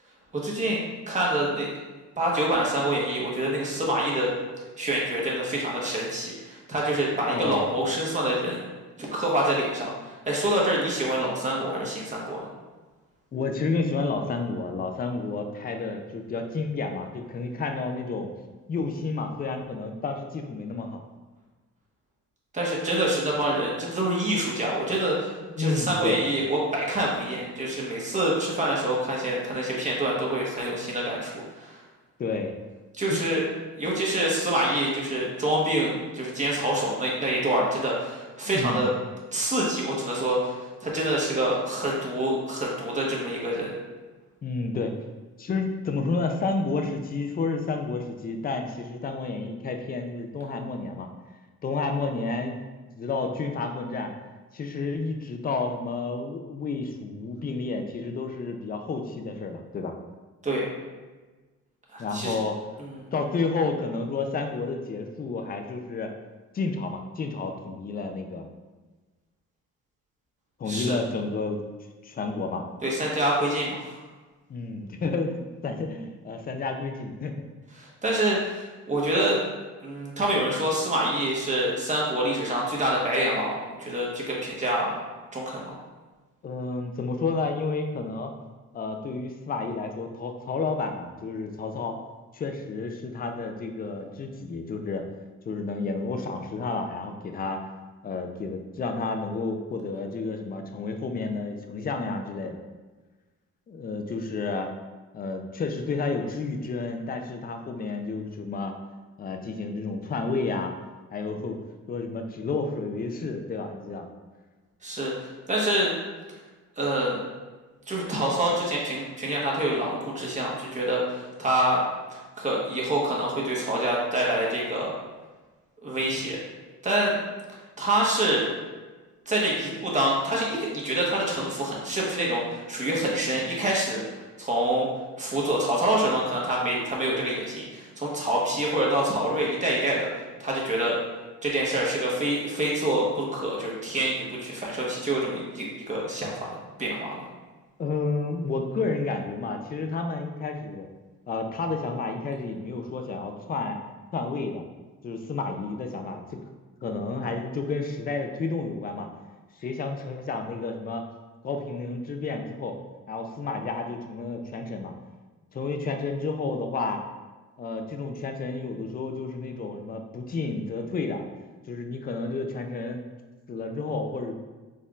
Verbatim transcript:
我最近看的那八九版《三国演义》，我觉得那个司马懿的选角真的非常的神奇，他就是把一个老谋深算的人就刻画在脸上。哎，说到这儿，你喜欢老三国还是新三国呢？我其实更喜欢老三国，老三国拍的就比较经典嘛，就可以看到那种用心嘛，虽然可能当时技术没那么好。但是真的是那帮人，这都是艺术家。我真的就是《三嗯，国演义》，对，我百看不厌，就是每次吃饭的时候看见他那些片段，都会很有新的感触。对，就是尤其是司马懿，就是装病，就是奸曹手那那一段儿，真的非常的嗯，刺激。我只能说，他真的是个狠毒狠毒的这么一个人。嗯，对，其实怎么说呢？三国时期说是三国时期，但其实《三国演义》开篇是东汉末年嘛。东汉末年直到军阀混战，其实一直到什么魏蜀吴并列，其实都是比较后期的事儿了，对吧？对，然其实后到最后可能说三国的结束还就是晋朝嘛，晋朝统一了那个统一了是整个全国嘛。对三家归晋嘛。嗯，三呃三家归晋。但是我觉得，嗯，他们有人说司马懿是三国历史上最大的白眼狼，觉得这个评价中肯吗？嗯，怎么说呢？因为可能呃，对于司马懿来说，曹曹老板嘛，就是曹操，确实是他的这个知己，就是就是能也能够赏识他了，然后给他呃给的让他能够获得这个什么成为后面的丞相呀之类的。呃，就是呃，确实对他有知遇之恩，但是他后面就什么呃进行这种篡位呀，还有说说什么指鹿水为市，对吧？这样。是，但是，呃，就是曹操之前评评价他，他有狼顾之相，就觉得他可以后可能会对曹家带来这个威胁，但他是在这一步当，他是一，你觉得他的城府很是不是那种属于很深？一开始从辅佐曹操的时候，可能他没他没有这个野心，从曹丕或者到曹睿一代一代的，他就觉得这件事儿是个非非做不可，就是天与不取反射齐就这么一一个想法变化了。嗯，我个人感觉嘛，其实他们一开始，呃，他的想法一开始也没有说想要篡篡位的，就是司马懿的想法，这可能还就跟时代的推动有关嘛。谁想成想那个什么高平陵之变之后，然后司马家就成了权臣嘛。成为权臣之后的话，呃，这种权臣有的时候就是那种什么不进则退的，就是你可能这个权臣死了之后，或者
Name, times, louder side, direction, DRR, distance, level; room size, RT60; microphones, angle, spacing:
voice 1, 0.3-0.8 1.1-1.7 2.2-4.3 4.8-8.6 9.1-9.9 10.3-12.4 22.5-31.3 31.6-31.8 32.9-33.4 33.8-38.9 39.3-43.7 60.4-60.6 61.9-62.3 63.0-63.1 70.7-71.0 72.8-74.0 77.8-79.4 79.8-84.9 85.3-85.8 114.8-115.9 116.8-117.2 117.9-121.8 122.1-124.9 125.8-126.4 126.8-127.2 127.8-128.5 129.3-134.0 134.4-134.9 135.2-140.1 140.4-141.0 141.4-146.5 146.8-147.2, right 1 dB, 25° right, -3 dB, 1.1 m, -26 dB
voice 2, 7.1-7.6 13.3-18.3 18.7-21.0 25.6-26.2 32.2-32.5 33.1-33.2 38.4-38.9 44.4-45.0 45.4-51.1 51.6-52.5 52.9-54.1 54.5-60.0 62.0-62.6 63.1-66.1 66.5-68.5 70.6-71.6 72.0-72.6 74.5-77.5 86.4-88.3 88.7-92.0 92.3-95.0 95.5-97.6 98.0-102.6 103.7-104.7 105.1-108.7 109.2-110.7 111.1-111.6 111.9-114.1 147.8-150.9 151.3-153.8 154.1-154.6 155.0-156.4 156.8-159.1 159.6-161.0 161.4-162.8 163.1-164.9 165.5-167.0 167.6-171.2 171.7-173.0 173.5-174.4, left 3 dB, 30° left, 5 dB, 0.4 m, -31 dB
4.4 x 3.5 x 2.3 m, 1.3 s
cardioid pair, 90°, 30 cm